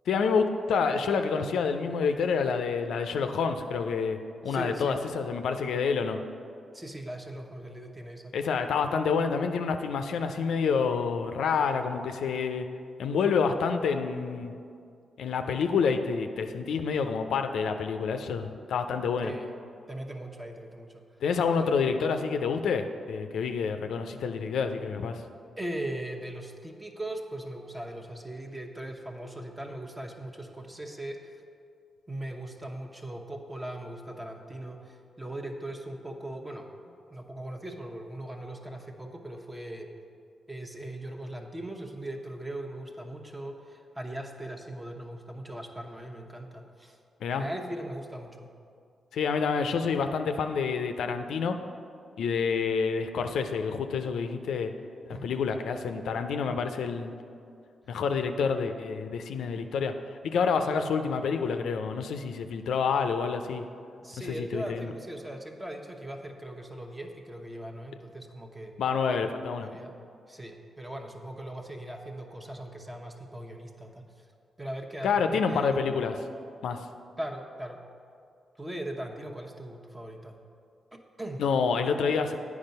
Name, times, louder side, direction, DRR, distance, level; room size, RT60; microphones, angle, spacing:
voice 1, 0.1-4.2 4.4-6.2 8.3-12.7 13.0-14.5 15.2-19.3 21.2-25.2 47.2-47.4 49.1-51.6 52.2-54.7 55.2-57.1 57.9-59.9 60.2-63.7 64.5-64.9 68.8-69.7 75.0-76.1 76.6-76.8 81.4-82.4, left 5 dB, 75° left, 7 dB, 0.4 m, -28 dB
voice 2, 4.5-5.0 6.7-8.4 19.2-19.6 19.9-21.0 21.6-21.8 25.6-31.3 32.1-39.9 40.5-47.0 47.3-48.5 55.1-55.3 64.0-68.8 69.6-70.0 70.3-74.3 74.6-75.8 77.2-77.8 78.6-80.4 80.9-81.4, right 1 dB, 25° right, 2 dB, 1.0 m, -39 dB
8.9 x 4.8 x 5.3 m, 2.4 s
hypercardioid pair, 40°, 0 cm